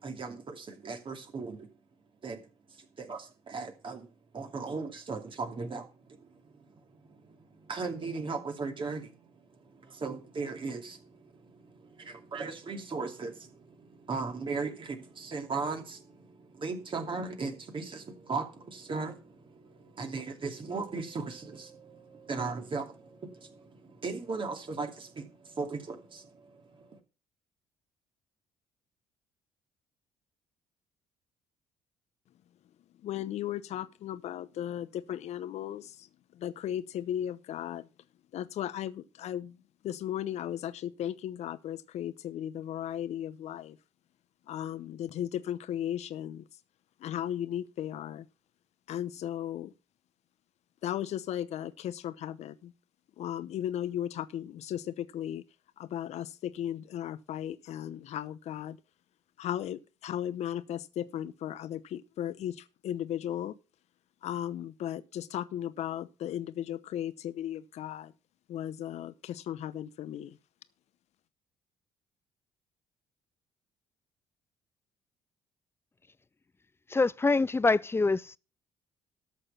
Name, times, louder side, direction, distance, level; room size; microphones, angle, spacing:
voice 1, 0.0-1.7 2.2-2.4 2.8-4.1 4.3-7.2 7.5-27.0, right 4 dB, 40° right, 2.7 m, -38 dB
voice 2, 33.0-37.9 38.3-39.6 39.8-43.8 44.5-46.5 47.0-48.3 48.9-49.7 50.8-52.7 53.2-55.4 55.8-58.8 59.4-63.6 64.2-68.1 68.5-70.4, left 11 dB, 60° left, 0.9 m, -36 dB
voice 3, 76.9-78.4, left 3 dB, 20° left, 0.5 m, -25 dB
12.5 x 6.6 x 5.8 m
hypercardioid pair, 55°, 13 cm